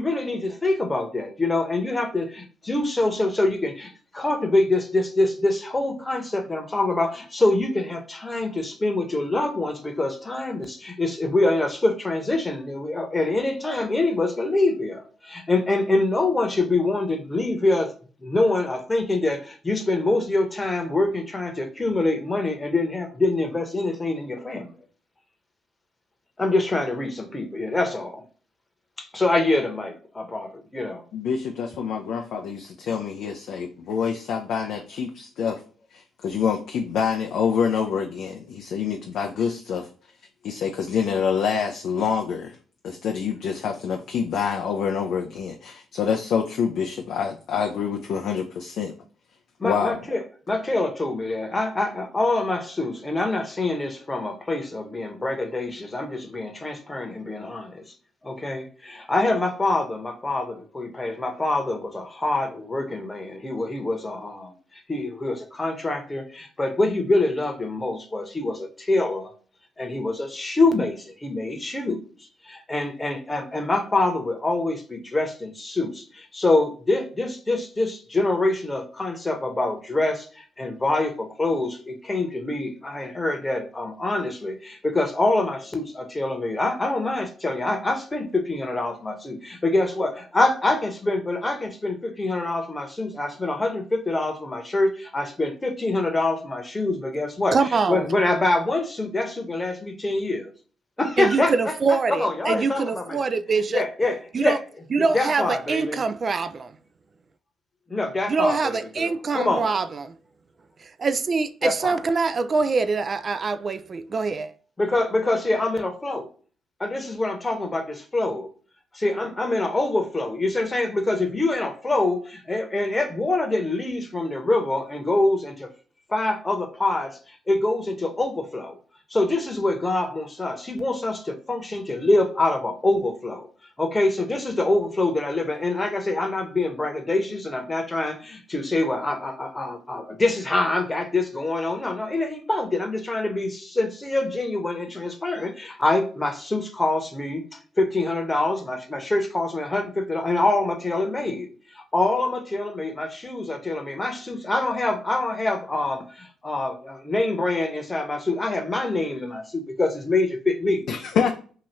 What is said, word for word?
really need to think about that, you know, and you have to do so so so you can cultivate this this this this whole concept that I'm talking about, so you can have time to spend with your loved ones, because time is is if we are in a swift transition, we are, at any time any of us can leave here, and and and no one should be wanting to leave here knowing or thinking that you spend most of your time working trying to accumulate money and didn't have didn't invest anything in your family. I'm just trying to reach some people here. That's all. So I hear the mic, a prophet, you know. Bishop, that's what my grandfather used to tell me. He'd say, boy, stop buying that cheap stuff, because you're going to keep buying it over and over again. He said, you need to buy good stuff. He said, because then it'll last longer, instead of you just having to keep buying over and over again. So that's so true, Bishop. I, I agree with you one hundred percent. My, wow. my, ta- my tailor told me that. I, I, all of my suits, and I'm not saying this from a place of being braggadocious. I'm just being transparent and being honest. Okay, I had my father. My father, before he passed, my father was a hard-working man. He was he was a um, he, he was a contractor. But what he really loved the most was he was a tailor and he was a shoemason. He made shoes, and and and, and my father would always be dressed in suits. So this this this this generation of concept about dress and value for clothes, it came to me, I heard that um, honestly, because all of my suits are tailor-made. I, I don't mind telling you, I, I spend fifteen hundred dollars for my suit, but guess what? I, I can spend, but I can spend fifteen hundred dollars for my suits. I spend one hundred fifty dollars for my shirt. I spend fifteen hundred dollars for my shoes, but guess what? Come on. When, when I buy one suit, that suit can last me ten years. And you can afford it. on, and you can afford it, Bishop. Yeah, yeah, you yeah. don't, you don't have part, an baby. income problem. No, that's You don't part, have baby. an income problem. And see, and some can I oh, go ahead and I, I I wait for you. Go ahead. Because because see, I'm in a flow. And this is what I'm talking about. This flow. See, I'm I'm in an overflow. You see what I'm saying? Because if you're in a flow and, and that water that leaves from the river and goes into five other parts, it goes into overflow. So this is where God wants us. He wants us to function, to live out of an overflow. Okay, so this is the overflow that I live in. And like I say, I'm not being braggadocious, and I'm not trying to say, well, I, I, I, I, this is how I've got this going on. No, no, it ain't about that. I'm just trying to be sincere, genuine, and transparent. I My suits cost me fifteen hundred dollars. My, my shirts cost me one hundred fifty dollars, and all of them are tailor-made. All of them are tailor-made. My shoes are tailor-made. My suits, I don't have, I don't have um, uh, name brand inside my suit. I have my name in my suit because it's made to fit me.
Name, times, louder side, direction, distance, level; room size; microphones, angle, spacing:
voice 1, 0.0-17.9 18.2-24.7 26.4-28.2 29.0-31.0 49.6-57.8 58.2-64.5 64.9-69.3 69.8-72.0 72.4-100.5 101.0-103.2 103.5-106.0 107.9-109.7 111.6-112.1 114.8-116.3 116.8-118.5 118.9-125.7 126.1-128.8 129.1-133.5 133.8-151.5 151.7-160.8, left 2 dB, 25° left, 0.9 m, -25 dB
voice 2, 31.1-35.6 35.9-39.9 40.4-42.6 42.8-48.9 49.6-50.0 160.9-161.3, left 6 dB, 70° left, 0.4 m, -26 dB
voice 3, 97.5-98.0 101.2-103.8 104.3-104.6 104.9-106.7 108.3-109.8 111.0-114.5, right 4 dB, 45° right, 0.3 m, -24 dB
2.8 x 2.6 x 3.0 m
hypercardioid pair, 55°, 0 cm